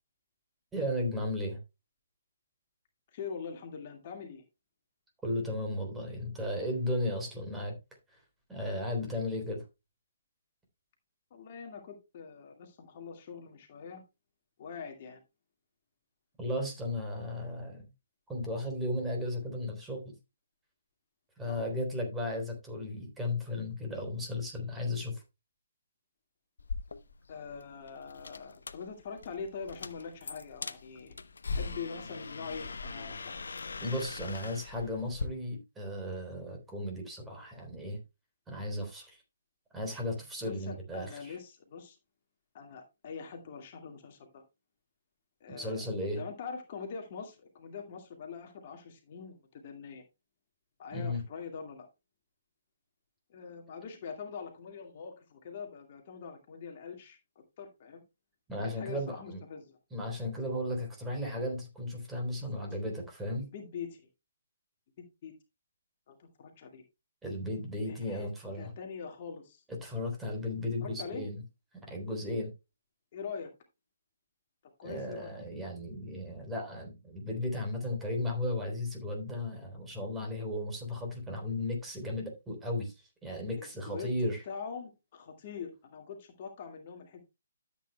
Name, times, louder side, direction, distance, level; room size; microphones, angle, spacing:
voice 1, 0.7-1.6 5.2-7.7 8.5-9.6 16.4-17.9 18.3-20.0 21.4-25.2 33.8-38.0 38.5-39.2 39.7-41.4 45.6-46.2 50.9-51.2 58.5-59.4 59.9-63.5 67.2-68.7 69.7-71.4 71.9-72.5 74.8-82.9 83.2-84.4, left 1 dB, 10° right, 3.7 m, -35 dB
voice 2, 3.1-4.4 11.3-14.0 14.6-15.2 21.5-21.7 27.3-31.1 31.5-33.4 40.4-42.0 42.5-44.4 45.4-45.8 46.2-50.0 50.8-51.9 53.3-58.0 58.6-59.8 62.4-62.6 63.4-64.0 65.0-65.3 66.1-66.8 67.8-68.3 68.6-69.6 70.8-71.2 73.1-73.5 74.8-75.3 83.5-87.2, left 6 dB, 40° left, 2.0 m, -43 dB
sound 1, 26.6-35.3, left 4 dB, 70° left, 0.8 m, -41 dB
13.0 x 8.5 x 2.3 m
figure-of-eight pair, 140°, 0 cm